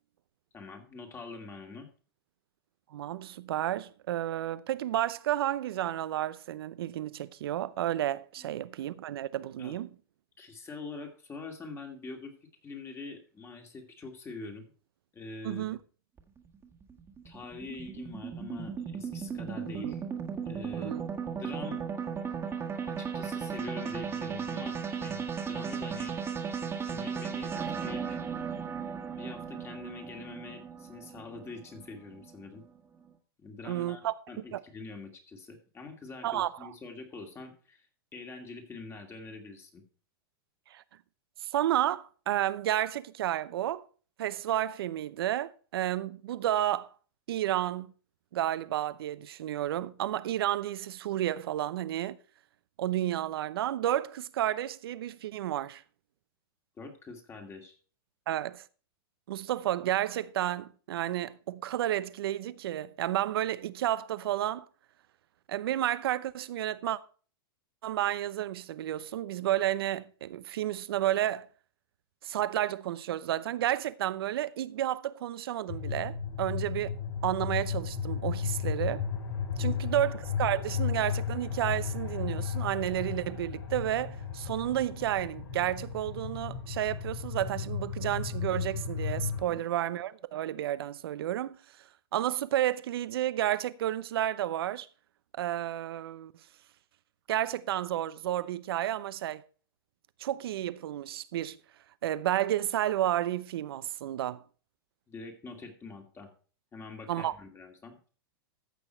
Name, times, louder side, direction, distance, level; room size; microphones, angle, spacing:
voice 1, 0.5-1.9 8.4-8.5 9.6-9.8 10.4-12.3 12.6-14.7 15.1-15.7 17.2-20.0 20.4-20.9 21.3-21.8 22.9-26.2 26.9-28.2 29.2-32.6 33.4-34.0 34.3-37.9 38.1-39.8 56.8-57.8 79.6-80.0 89.5-89.6 105.1-106.3 106.7-108.0, left 3 dB, 20° left, 2.4 m, -45 dB
voice 2, 2.9-9.9 15.4-15.8 19.8-19.9 20.8-21.0 33.7-34.1 34.5-34.6 36.2-36.7 40.7-40.8 41.4-43.8 44.2-46.9 47.3-47.9 48.3-52.2 52.8-55.8 58.3-58.6 59.3-64.7 65.5-67.0 67.8-71.5 72.2-77.0 77.2-79.1 79.6-91.6 92.1-94.9 95.4-96.3 97.3-99.4 100.2-101.6 102.0-104.4 107.1-107.3, right 12 dB, 75° right, 0.7 m, -31 dB
sound 1, 16.2-32.6, right 6 dB, 20° right, 1.7 m, -36 dB
sound 2, 75.7-89.4, left 7 dB, 75° left, 3.8 m, -34 dB
14.5 x 6.2 x 4.5 m
hypercardioid pair, 125°, 13 cm